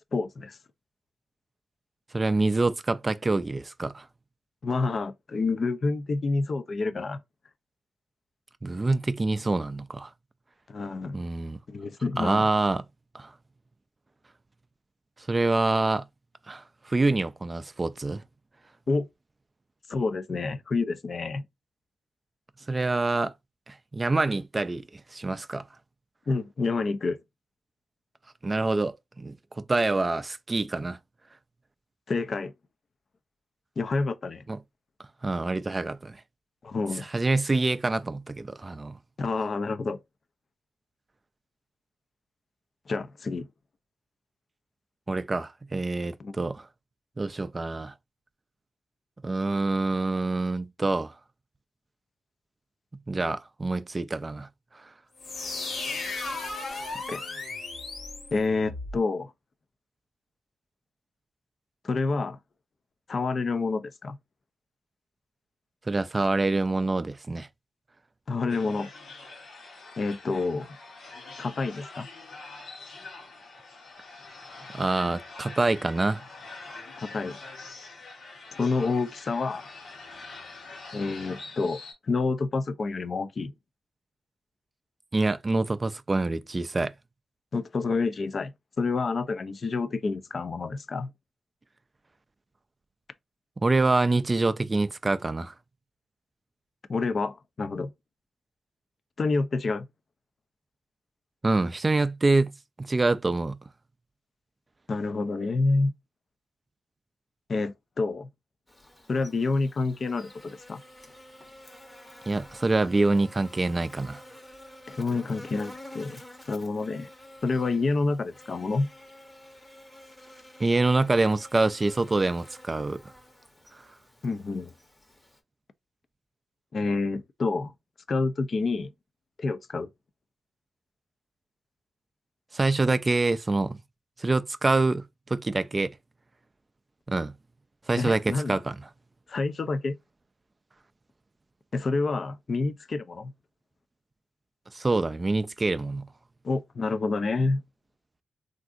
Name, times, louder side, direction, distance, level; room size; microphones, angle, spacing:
voice 1, 0.1-0.6 4.6-7.2 10.7-11.2 11.7-12.5 18.9-19.1 19.9-21.4 26.3-27.2 32.1-32.5 33.8-34.4 36.6-37.1 39.2-40.0 42.9-43.5 46.2-46.4 57.1-57.2 58.3-59.3 61.8-62.4 63.1-64.2 68.3-68.9 70.0-70.7 71.4-72.1 76.9-77.4 78.6-79.6 80.9-81.8 82.1-83.5 87.5-91.1 96.9-97.9 99.2-99.9 104.9-105.9 107.5-108.3 109.1-110.8 114.9-116.2 116.5-117.1 117.4-118.9 124.2-124.7 126.7-127.7 128.1-128.9 129.4-129.9 138.0-138.6 139.3-140.0 141.7-143.3 146.4-147.6, left 3 dB, 50° left, 0.4 m, -28 dB
voice 2, 2.1-4.1 8.6-10.1 11.1-11.6 12.2-12.8 13.1-13.3 15.3-16.0 16.5-18.2 22.7-23.3 23.7-25.6 28.4-31.0 34.5-34.6 35.2-36.2 37.0-39.0 45.1-46.7 47.2-47.9 49.2-51.1 53.1-54.5 54.7-54.9 65.9-67.5 74.7-76.2 85.1-86.9 93.6-95.5 101.4-102.5 102.8-103.6 112.3-114.2 120.6-123.0 132.5-133.8 134.2-135.9 137.1-137.3 137.9-138.8 144.7-146.1, right 3 dB, 25° right, 0.3 m, -26 dB
sound 1, 55.2-59.0, left 3 dB, 65° left, 1.1 m, -35 dB
sound 2, 68.5-81.9, left 3 dB, 85° left, 1.1 m, -45 dB
Buzz, 108.7-125.4, left 1 dB, 15° left, 0.8 m, -50 dB
3.5 x 2.5 x 2.4 m
cardioid pair, 90°, 0 cm